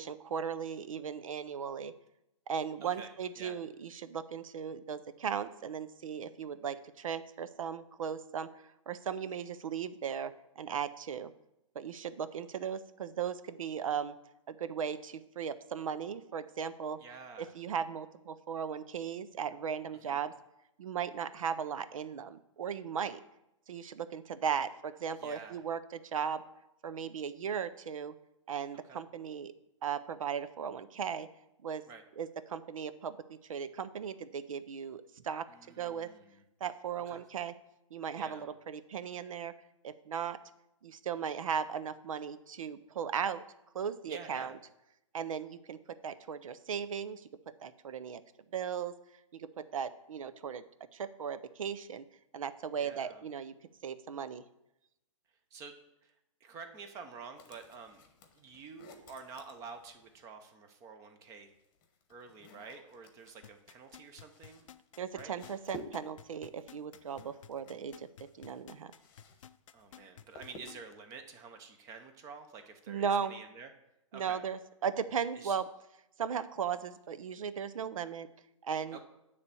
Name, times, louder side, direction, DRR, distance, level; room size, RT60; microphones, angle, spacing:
voice 1, 0.0-1.9 2.5-8.5 8.9-11.3 11.7-14.2 14.5-17.0 17.4-20.3 20.8-23.2 23.7-26.4 26.8-28.1 28.5-29.5 29.8-31.3 31.6-31.8 32.2-33.2 33.4-35.5 35.8-36.1 36.6-37.5 37.9-39.5 39.8-40.4 40.8-43.4 43.7-44.5 45.1-45.8 46.0-47.3 47.6-48.2 48.5-48.9 49.3-50.6 50.9-52.0 52.3-53.5 53.8-54.4 65.0-68.1 68.4-68.9 72.9-73.3 74.1-75.7 76.2-78.3 78.6-79.0, right 7 dB, 80° right, 13 dB, 0.6 m, -37 dB
voice 2, 2.8-3.6 17.0-17.5 19.9-20.2 25.2-25.6 28.9-29.0 31.9-32.0 35.5-36.4 37.1-37.2 38.1-38.5 44.1-44.6 52.8-53.2 55.5-55.7 56.0-56.1 56.4-58.0 58.4-61.5 62.1-64.7 65.1-65.4 69.7-73.7 74.1-74.4 75.3-75.6 78.9-79.0, right 5 dB, 20° right, 7 dB, 0.7 m, -49 dB
sound 1, 57.4-60.2 61.2-69.5 69.7-71.0, left 1 dB, 25° left, 1.0 m, -54 dB
sound 2, 63.4-70.9 71.4-71.5, left 9 dB, 70° left, 0.5 m, -53 dB
9.6 x 3.4 x 6.9 m, 0.87 s
hypercardioid pair, 155°, 17 cm